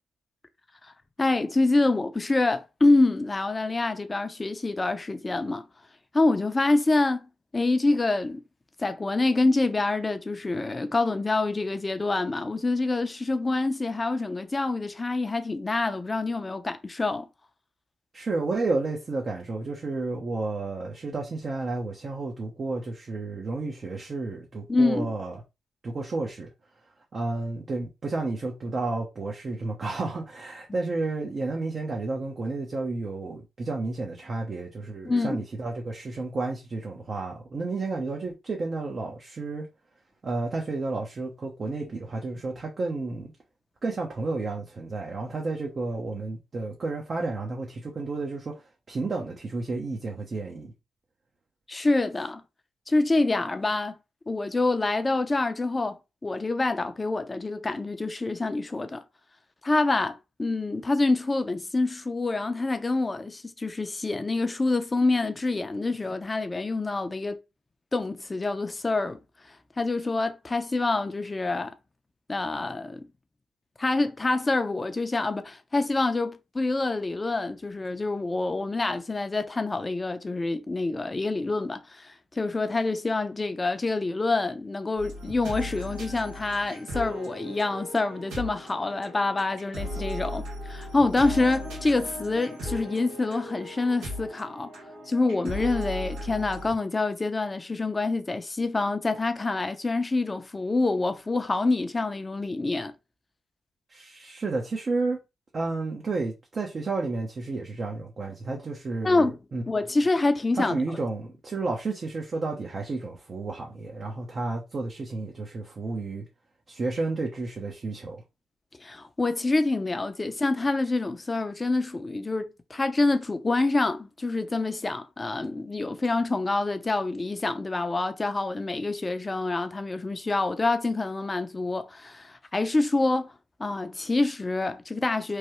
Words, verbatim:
哎，最近我不是来澳大利亚这边儿学习一段儿时间嘛，然后我就发现，哎，这个在国内跟这边儿的就是高等教育这个阶段吧，我觉得这个师生关系还有整个教育的差异还挺大的，我不知道你有没有感受？是，我也有类似的感受，就是我是到新西兰来，我先后读过就是荣誉学士，读嗯过读过硕士，嗯，对，不像你说读到博士这么高，但是也能明显感觉到跟国内的教育有比较明显的差别，就是像你嗯提到这个师生关系这种的话，我能明显感觉到这这边的老师，呃，大学里的老师和国内比的话，就是说他更更像朋友一样的存在，然后他在这个我们的个人发展上，他会提出更多的就是说平等的提出一些意见和建议。是的，就是这点儿吧，我就来到这儿之后，我这个外导给我的这个感觉就是像你说的，他吧，嗯，他最近出了本新书，然后他在跟我是就是写那个书的封面的致言的时候，他里边用到的一个动词叫做 serve，他就说他希望就是呃。他是他 serve 我，就像啊不，他希望就是布迪厄的理论，就是就是我我们俩现在在探讨的一个就是那个一个理论吧，就是说他就希望这个这个理论能够用我使用，就像他 serve 我一样 serve 的这么好，来巴拉巴拉，就是类似这种。然后我当时这个词就是引起了我很深的思考，就是我们认为天呐，高等教育阶段的师生关系在西方，在他看来居然是一种服务，我服务好你这样的一种理念。是的，其实，嗯，对，在学校里面其实也是这样一种关系，它就但是，嗯，我其实还挺它属想了于一种，其实老师其实说到底还是一种服务行业，然后他做的事情也就是服务于学生对知识的需求。我其实挺了解，像他的这种 serve 真的属于就是他真的主观上就是这么想，呃，有非常崇高的教育理想，对吧？我要教好我的每一个学生，然后他们有什么需要，我都要尽可能的满足，还是说啊、呃其实这个大学。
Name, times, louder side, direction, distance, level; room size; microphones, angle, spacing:
voice 1, 1.2-5.6 6.1-8.4 8.8-17.3 24.7-25.1 35.0-35.4 51.7-52.4 52.9-53.9 54.3-56.0 56.2-59.0 59.6-67.4 67.9-69.2 69.5-71.7 72.3-73.0 73.8-94.7 95.1-102.9 109.0-109.4 109.7-110.8 118.8-133.3 133.6-135.4, left 2 dB, 30° left, 0.5 m, -26 dB
voice 2, 18.1-25.4 25.8-26.5 27.1-39.7 40.2-43.3 43.8-48.6 48.9-50.7 103.9-105.2 105.5-109.6 110.6-116.3 116.7-118.2, right 3 dB, 50° right, 0.7 m, -31 dB
sound 1, 85.0-96.8, left 1 dB, 85° right, 1.0 m, -37 dB
3.2 x 2.2 x 3.0 m
supercardioid pair, 55°, 0 cm